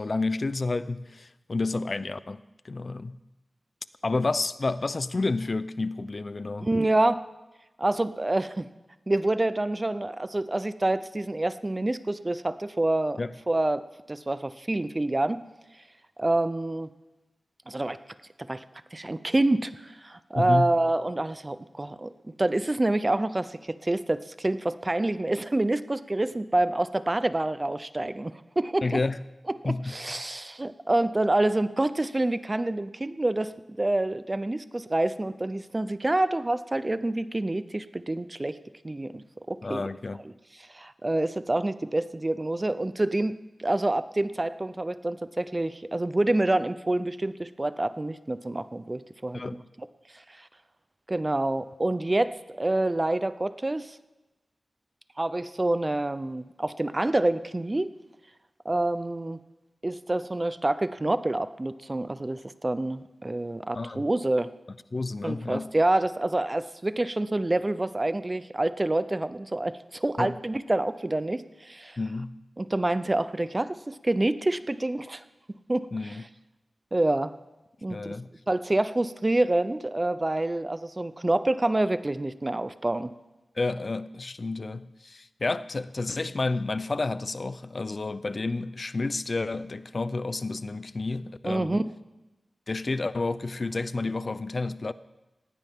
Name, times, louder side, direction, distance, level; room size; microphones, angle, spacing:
voice 1, 0.0-3.2 4.0-6.7 13.2-13.3 20.4-20.8 28.8-29.2 29.6-30.1 39.6-40.2 49.3-49.6 63.7-64.1 64.9-65.7 70.2-70.4 72.0-72.4 75.9-76.2 77.9-78.3 83.6-91.9 92.7-94.9, left 3 dB, 45° left, 0.6 m, -30 dB
voice 2, 6.6-7.2 7.8-8.7 9.1-13.2 13.5-15.4 16.2-16.9 17.7-18.0 18.5-18.6 18.9-29.0 29.6-33.5 33.8-38.6 38.8-39.8 40.7-49.4 50.4-50.5 51.1-54.0 55.2-57.9 58.6-59.4 59.8-64.5 65.2-72.0 72.6-75.2 75.7-75.9 76.9-77.3 77.8-78.2 78.5-83.1 91.4-91.9, right 2 dB, 25° right, 0.6 m, -27 dB
19.5 x 16.0 x 3.7 m
wide cardioid pair, 115°, 0 cm